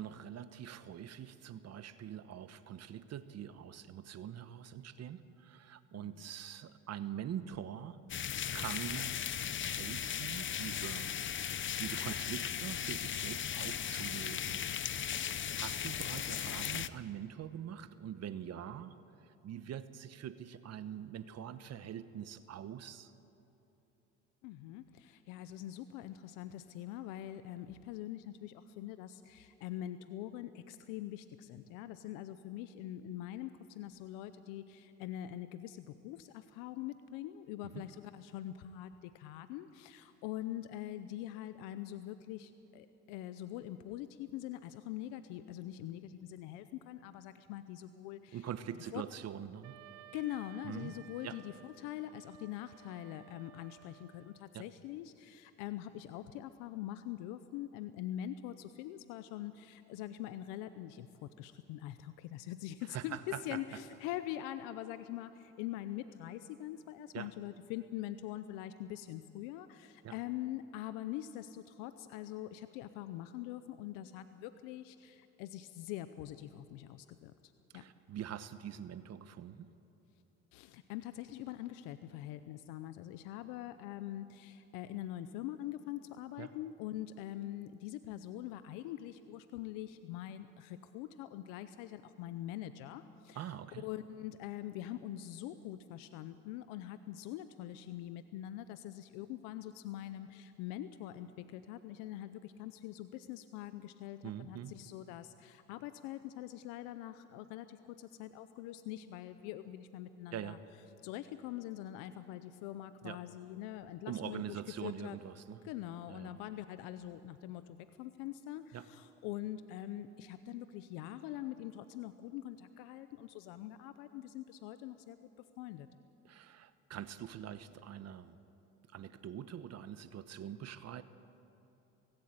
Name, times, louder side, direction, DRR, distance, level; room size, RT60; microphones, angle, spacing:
voice 1, 0.0-8.0 8.2-9.2 9.6-18.9 19.2-23.1 37.7-37.8 48.3-49.8 50.6-50.9 51.2-51.4 54.5-54.7 62.9-63.6 67.1-67.3 70.0-70.2 77.7-79.7 86.4-86.5 93.3-93.8 104.2-104.7 110.3-110.6 113.0-113.2 114.1-115.7 116.1-116.4 118.7-118.9 126.2-128.4 128.9-131.0, right 10 dB, 55° right, 13 dB, 1.0 m, -44 dB
voice 2, 5.9-6.3 24.4-48.4 48.9-49.0 50.1-63.2 63.4-77.8 80.5-93.5 93.8-110.6 111.0-115.2 115.6-125.3 125.6-125.9, left 13 dB, 90° left, 12 dB, 0.7 m, -44 dB
sound 1, 8.1-16.9, left 9 dB, 40° left, 0.7 m, -37 dB
Wind instrument woodwind instrument, 49.6-54.5, right 12 dB, 85° right, 1.2 m, -57 dB
18.5 x 16.5 x 9.0 m, 3.0 s
supercardioid pair, 85°, 31 cm